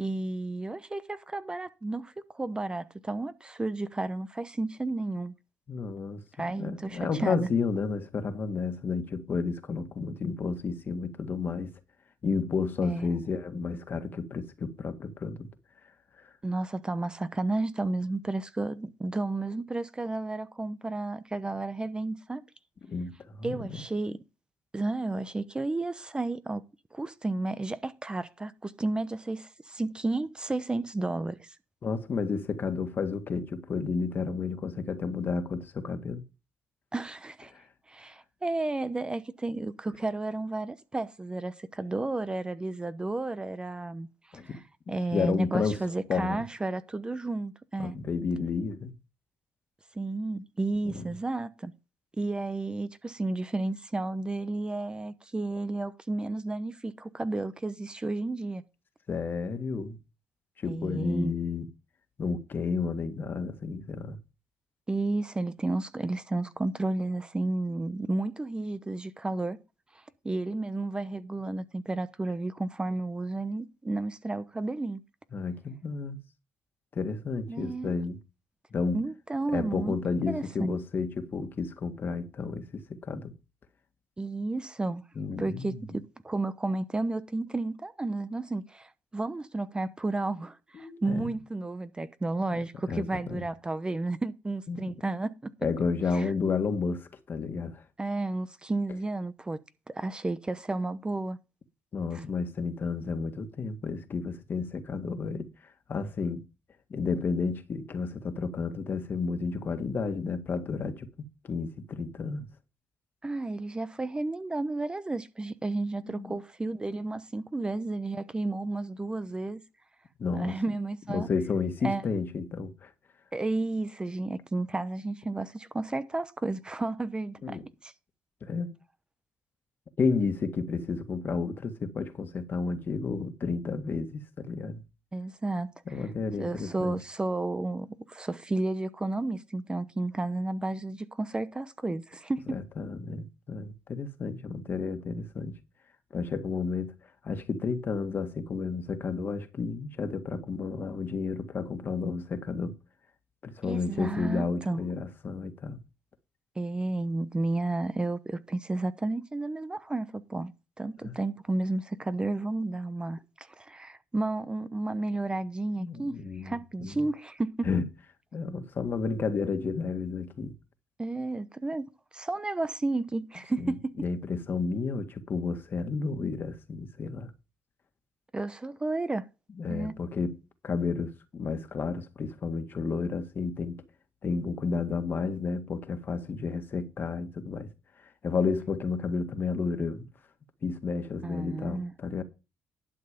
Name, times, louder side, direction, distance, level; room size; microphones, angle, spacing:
voice 1, 0.0-5.3 6.4-7.5 12.8-13.1 16.4-22.4 23.4-24.2 24.7-26.6 26.9-31.6 36.9-37.5 37.9-44.6 44.9-47.9 49.9-51.7 52.2-58.6 60.6-61.3 64.9-69.6 69.9-75.0 77.5-77.9 78.9-80.0 80.3-80.8 84.2-85.0 85.4-95.5 96.1-96.3 98.0-99.6 99.9-101.4 113.2-119.6 120.3-121.3 121.8-122.0 123.3-127.9 135.1-136.0 136.4-142.6 153.7-154.8 156.6-160.5 160.8-167.7 171.0-171.9 172.1-173.9 178.3-179.2 179.7-179.9 191.2-191.9, right 2 dB, 20° right, 0.9 m, -32 dB
voice 2, 5.7-6.2 6.6-11.7 12.2-15.5 16.2-16.3 22.9-23.8 31.8-36.2 37.5-37.6 44.3-45.8 46.1-46.4 47.8-48.9 50.9-51.1 59.1-60.0 60.6-61.7 62.2-64.2 75.3-76.2 76.9-78.2 78.7-79.0 79.5-83.3 85.2-85.8 90.7-91.3 92.5-92.6 92.9-93.5 94.7-95.0 95.6-97.8 101.9-106.4 106.9-111.1 111.4-112.5 116.1-116.4 120.2-120.6 121.1-122.9 127.4-127.6 128.4-128.7 130.0-134.8 135.9-137.0 142.5-145.6 146.1-146.9 147.2-152.8 153.4-155.8 161.0-161.1 165.8-167.0 167.7-167.9 168.3-170.6 173.6-177.3 179.6-180.4 180.6-183.8 184.2-187.7 188.2-190.1 190.6-192.2, left 4 dB, 45° left, 1.9 m, -32 dB
11.5 x 6.6 x 5.2 m
supercardioid pair, 75°, 5 cm